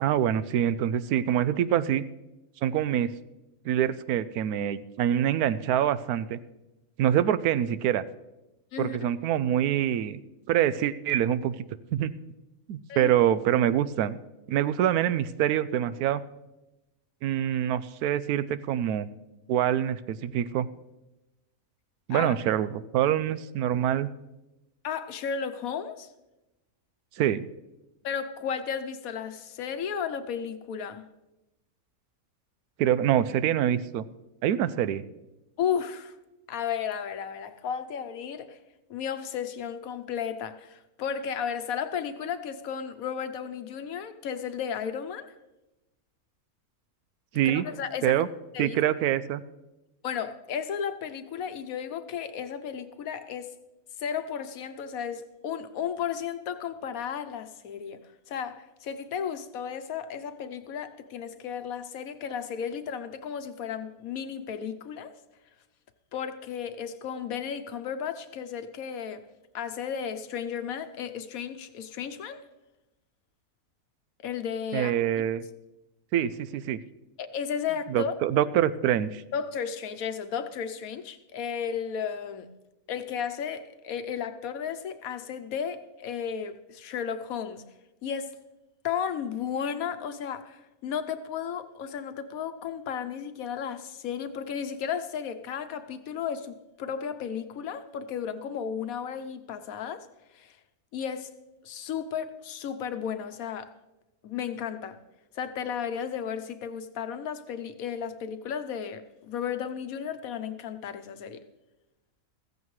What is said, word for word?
Ah, bueno, sí, entonces sí, como ese tipo así, son como mis thrillers que, que me han enganchado bastante. No sé por qué, ni siquiera, porque Ujú, son como muy predecibles un poquito, mm, pero, pero me gustan. Me gusta también el misterio demasiado. Mm, no sé decirte como cuál en específico. Bueno, ah, Sherlock Holmes, normal. ah, Sherlock Holmes. Sí. ¿Pero cuál te has visto, la serie o la película? Creo que no, serie no he visto. Hay una serie. Uf, a ver, a ver, a ver, acabas de abrir mi obsesión completa. Porque, a ver, está la película que es con Robert Downey junior, que es el de Iron Man. Creo que esa, Sí, esa fue la creo, que te sí creo viste. que esa. Bueno, esa es la película y yo digo que esa película es cero por ciento, o sea, es un uno por ciento comparada a la serie. O sea, si a ti te gustó esa, esa película, te tienes que ver la serie, que la serie es literalmente como si fueran mini películas, porque es con Benedict Cumberbatch, que es el que hace de Stranger Man, eh, Strange, Strange Man, el de... Eh, sí, sí, sí, sí. ¿Es ese actor? Doctor, Doctor Strange. Doctor Strange, eso, Doctor Strange. El, eh, el que hace, el, el actor de ese hace de eh, Sherlock Holmes. Y es tan buena, o sea, no te puedo, o sea, no te puedo comparar ni siquiera la serie, porque ni siquiera es serie, cada capítulo es su propia película, porque duran como una hora y pasadas. Y es súper, súper buena, o sea, me encanta. O sea, te la deberías de ver. Si te gustaron las peli- eh, las películas de Robert Downey junior, te van a encantar esa serie.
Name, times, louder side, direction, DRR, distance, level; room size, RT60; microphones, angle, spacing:
voice 1, 0.0-2.0 2.6-3.1 3.6-6.4 7.0-8.0 8.8-10.2 10.5-11.5 11.9-12.1 12.7-14.2 14.5-16.2 17.2-19.1 19.5-20.7 22.1-24.1 27.2-27.5 32.8-34.0 34.4-35.0 47.3-47.6 48.0-48.3 48.6-49.4 74.7-75.4 76.1-76.8 77.9-79.2, right 10 dB, 85° right, 15 dB, 1.1 m, -25 dB
voice 2, 24.8-26.1 28.0-31.1 35.6-36.1 36.5-38.6 38.9-45.3 47.4-48.1 48.5-48.8 50.0-53.5 54.0-58.0 58.3-65.1 66.1-69.2 69.5-72.4 74.2-75.0 77.2-78.1 79.3-82.5 82.9-87.6 88.0-88.3 88.8-100.1 100.3-100.6 100.9-101.3 101.6-103.7 104.2-105.0 105.3-111.4, left 7 dB, 75° left, 10 dB, 1.2 m, -34 dB
15.0 x 14.5 x 3.2 m, 1.0 s
omnidirectional pair, 1.5 m